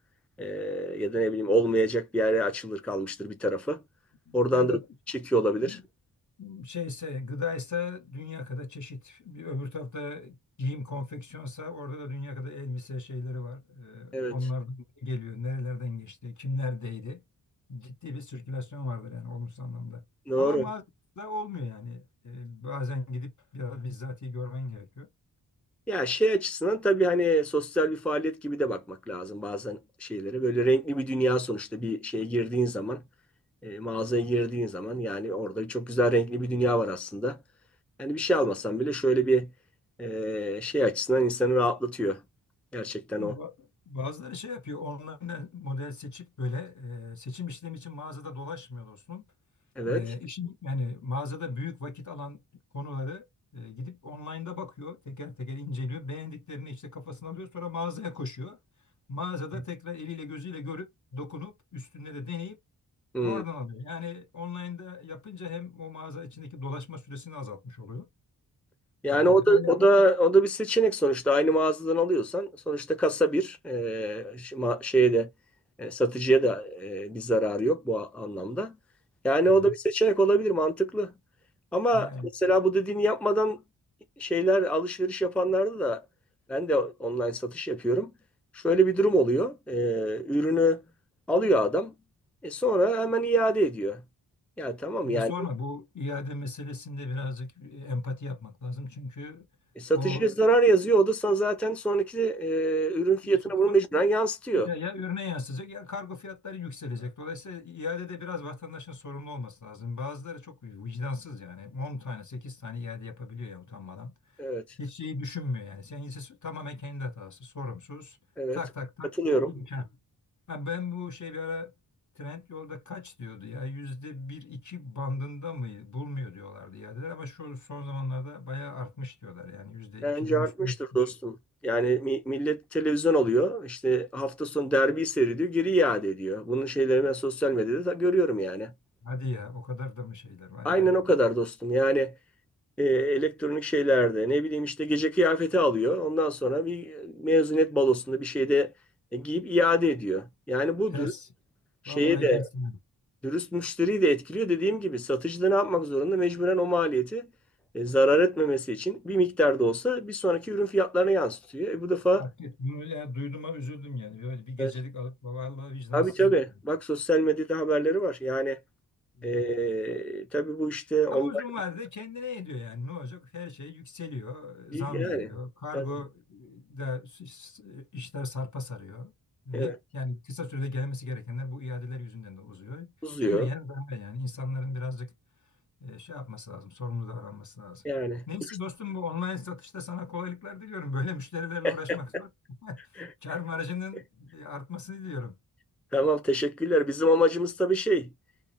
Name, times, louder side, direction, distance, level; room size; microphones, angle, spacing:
voice 1, 0.4-3.8 4.3-4.7 5.2-5.8 14.1-14.4 20.3-20.7 25.9-33.0 33.6-37.4 38.0-39.5 40.0-42.2 42.7-43.3 49.8-50.0 63.1-63.4 69.0-75.3 75.8-78.8 79.2-81.1 81.7-83.6 84.2-86.0 86.5-88.1 88.5-90.8 91.3-91.9 92.4-94.0 94.6-95.3 99.8-104.7 114.4-114.6 118.4-118.6 119.2-119.5 130.0-131.4 131.6-138.7 140.6-142.1 142.8-148.7 149.1-151.1 151.8-152.5 153.2-157.3 157.7-162.3 164.6-164.7 165.9-168.6 169.2-171.4 174.7-175.3 175.7-175.8 179.5-179.7 183.0-183.5 187.8-188.2 191.6-192.0 193.0-193.1 195.9-198.1, right 1 dB, 5° left, 0.5 m, -25 dB
voice 2, 4.3-4.8 5.6-5.8 6.4-17.2 17.7-20.0 20.4-20.8 21.2-25.1 43.2-49.2 49.8-52.4 52.7-53.3 53.5-58.6 59.1-62.6 63.2-68.1 69.1-69.8 79.5-79.7 81.9-82.3 95.0-99.5 99.9-100.3 103.2-103.8 104.5-114.1 114.8-118.2 118.5-119.9 120.5-121.7 122.1-131.1 139.0-140.9 150.9-151.3 151.8-152.8 162.2-166.3 169.1-169.5 171.1-179.1 179.4-182.9 183.2-185.1 185.8-187.8 188.3-192.8 193.2-195.4, left 3 dB, 45° left, 1.2 m, -36 dB
3.6 x 2.1 x 4.1 m
cardioid pair, 70°, 40 cm